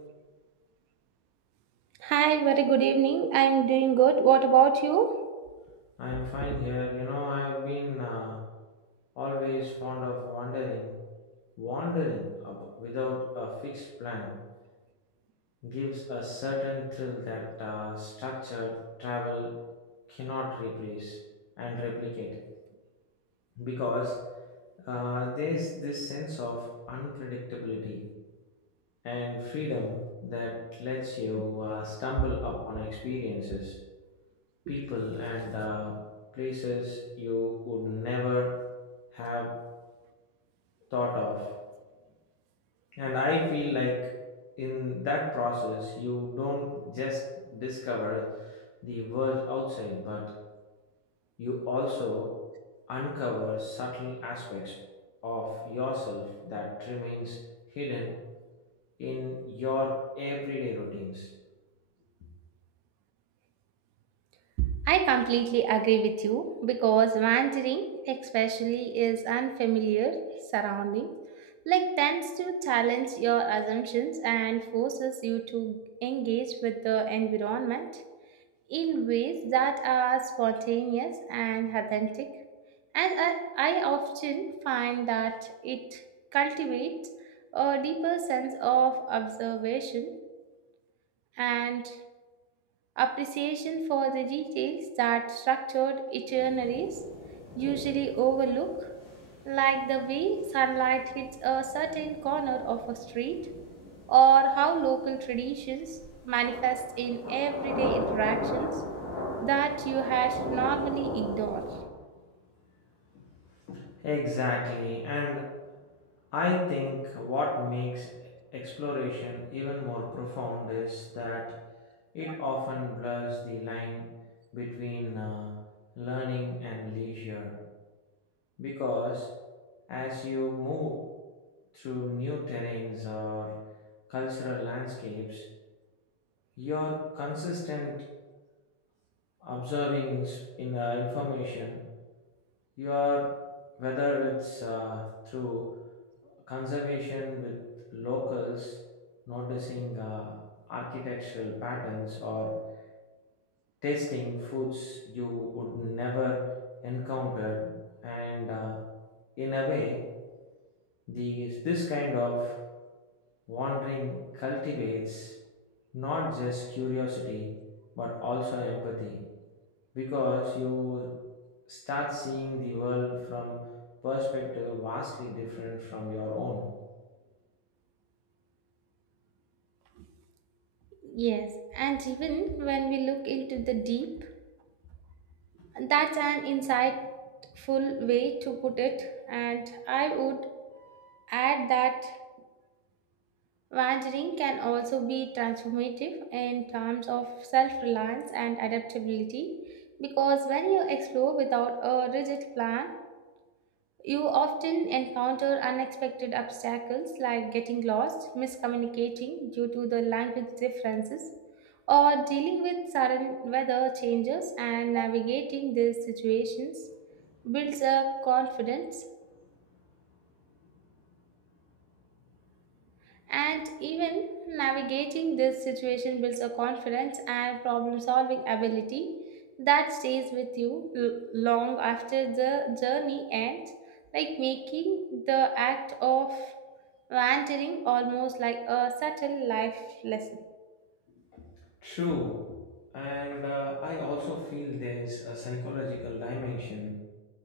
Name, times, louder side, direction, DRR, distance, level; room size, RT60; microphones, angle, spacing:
voice 1, 2.0-5.1 64.6-70.2 70.5-71.1 71.7-75.8 76.0-78.0 78.7-82.3 82.9-85.4 85.6-86.0 86.3-87.0 87.5-90.2 91.4-92.0 93.0-97.0 97.6-98.9 99.5-103.5 104.1-106.0 106.3-108.8 109.4-111.6 121.4-121.5 122.2-122.4 180.0-180.1 181.0-184.1 185.8-187.0 187.6-190.4 191.3-192.2 193.7-199.5 200.0-202.9 204.0-211.3 211.9-216.8 217.5-218.9 223.3-229.1 229.6-233.6 234.1-236.5 237.1-240.2, right 9 dB, 85° right, 9 dB, 2.9 m, -28 dB
voice 2, 6.0-8.4 9.2-10.9 11.6-14.3 15.6-18.7 19.0-19.5 20.1-21.2 21.6-22.3 23.6-24.1 24.8-28.0 29.0-33.8 34.7-36.0 36.3-38.5 39.1-39.5 40.9-41.5 43.0-44.1 44.6-47.2 47.5-50.3 51.4-52.3 52.9-54.8 55.2-57.4 57.7-58.2 59.0-61.3 113.7-115.5 116.3-121.5 122.1-124.1 124.5-125.6 126.0-127.6 128.6-129.3 129.9-131.0 131.7-133.5 134.1-135.5 136.6-138.0 139.4-141.8 142.8-143.3 143.8-145.6 146.2-147.6 147.9-148.8 149.3-150.4 150.7-152.5 153.8-156.5 156.8-157.7 158.0-158.8 159.4-160.0 161.1-162.6 163.5-165.3 165.9-167.5 168.0-169.2 170.0-171.1 171.7-173.6 174.0-176.7 190.8-191.1 241.3-241.4 241.8-242.4 242.9-246.9, left 3 dB, 80° left, -2 dB, 1.9 m, -33 dB
thunder in the mountains, 96.3-111.8, left 1 dB, 40° left, 3.9 m, -37 dB
9.1 x 6.6 x 4.6 m, 1.3 s
omnidirectional pair, 5.4 m